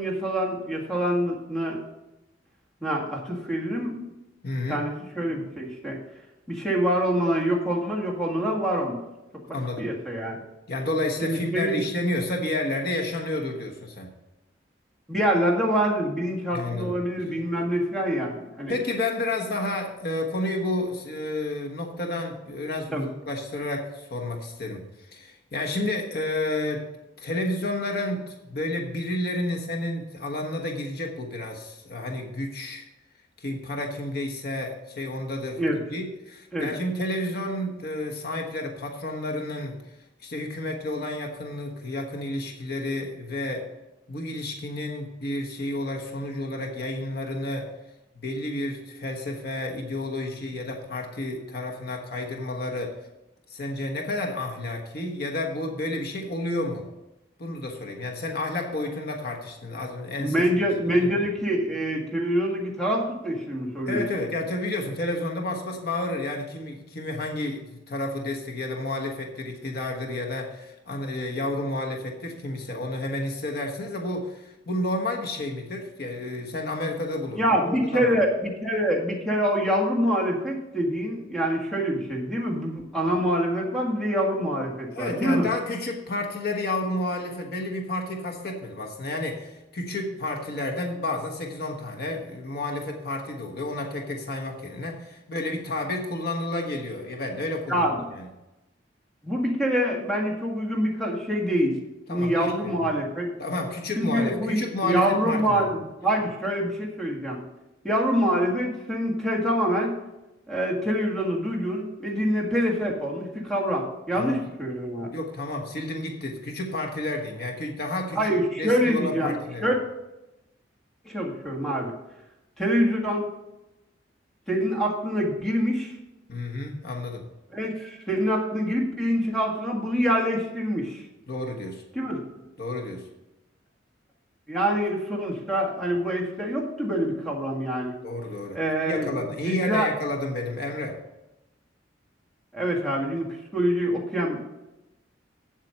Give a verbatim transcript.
yasalan, yasalandığına atıf verelim. Bir tanesi şöyle bir şey işte. Bir şey var olmadan yok olmaz, yok olmadan var olmaz. Çok basit bir yasa yani. Yani dolayısıyla filmlerde işleniyorsa bir yerlerde yaşanıyordur diyorsun sen. Bir yerlerde vardır, bilinçaltında olabilir, bilmem ne falan yani. Hani... Peki ben biraz daha e, konuyu bu e, noktadan biraz uzaklaştırarak sormak isterim. Yani şimdi e, televizyonların böyle birilerinin senin alanına da girecek bu biraz. Hani güç, ki para kimdeyse şey ondadır evet. değil. Evet. Yani şimdi televizyon e, sahipleri, patronlarının işte hükümetle olan yakınlık, yakın ilişkileri ve bu ilişkinin bir şeyi olarak, sonucu olarak yayınlarını belli bir felsefe, ideoloji ya da parti tarafına kaydırmaları sence ne kadar ahlaki ya da bu böyle bir şey oluyor mu? Bunu da sorayım. Yani sen ahlak boyutunda tartıştın. Medyadaki, e, televizyondaki taraf tutma işini mi soruyorsun? Evet evet. Yani tabii biliyorsun televizyonda bas bas bağırır. Yani kimi, kimi hangi tarafı destek ya da muhalefettir, iktidardır ya da yavru muhalefettir kimse. Onu hemen hissedersiniz de bu bu normal bir şey midir? Yani sen Amerika'da bulundun. Ya bir kere bir kere bir kere o yavru muhalefet dediğin yani şöyle bir şey değil mi? Ana muhalefet var bir de yavru muhalefet var. Evet, yani daha küçük partileri yavru muhalefet belli bir partiyi kastetmedim aslında. Yani küçük partilerden bazen sekiz on tane muhalefet parti de oluyor. Onlar tek tek saymak yerine böyle bir tabir kullanıla geliyor. E ben de öyle kullanıyorum yani. Bu bir kere bence çok uygun bir şey değil. Tamam, yavru küçük muhalefet. Tamam, küçük Çünkü muhalefet. Küçük muhalefet. Yavru muhalefet. Hayır, şöyle bir şey söyleyeceğim. Yavru muhalefet senin te tamamen e, televizyonda duyduğun ve diline peresep olmuş bir kavram. Yanlış mı söylüyorum abi? Yok tamam, sildim gitti. Küçük partiler diyeyim. Yani daha küçük. Hayır, şöyle diyeceğim. Şöyle çalışıyorum abi. Televizyon senin aklına girmiş. Hı hı, anladım. Evet, senin aklına girip bilinçaltına bunu yerleştirmiş. Doğru diyorsun. Değil mi? Doğru diyorsun. Yani sonuçta hani bu eskiden yoktu böyle bir kavram yani. Doğru doğru. Ee, yakaladın. İyi yere ya... yakaladın benim Emre. Evet abi, çünkü psikoloji okuyan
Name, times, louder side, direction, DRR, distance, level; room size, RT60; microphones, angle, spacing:
voice 1, 0.0-1.8 2.8-4.0 4.7-6.0 6.5-9.0 9.8-10.4 11.2-11.8 15.1-18.7 22.9-23.1 35.6-35.8 36.5-36.7 60.2-64.0 77.3-85.5 97.7-98.0 99.2-101.7 102.1-103.3 103.9-107.4 107.8-109.9 110.5-115.1 118.1-119.8 121.0-121.9 122.6-123.3 124.5-125.9 127.5-131.0 131.9-132.2 134.5-137.9 138.5-139.9 142.5-144.4, equal, ahead, -2 dB, 1.8 m, -25 dB
voice 2, 4.4-4.9 9.5-9.8 10.7-14.1 16.5-16.9 18.7-24.8 25.1-26.8 27.2-32.8 33.4-35.6 35.9-39.8 40.2-43.6 44.1-47.7 48.2-52.9 53.5-56.8 57.4-60.4 60.9-61.3 63.9-78.2 84.9-98.3 102.1-102.7 103.4-105.6 114.1-114.4 115.1-119.7 126.3-127.2 131.3-131.8 132.6-133.1 138.0-141.0, left 1 dB, 55° left, 1 dB, 1.3 m, -31 dB
8.1 x 7.5 x 5.5 m, 0.96 s
head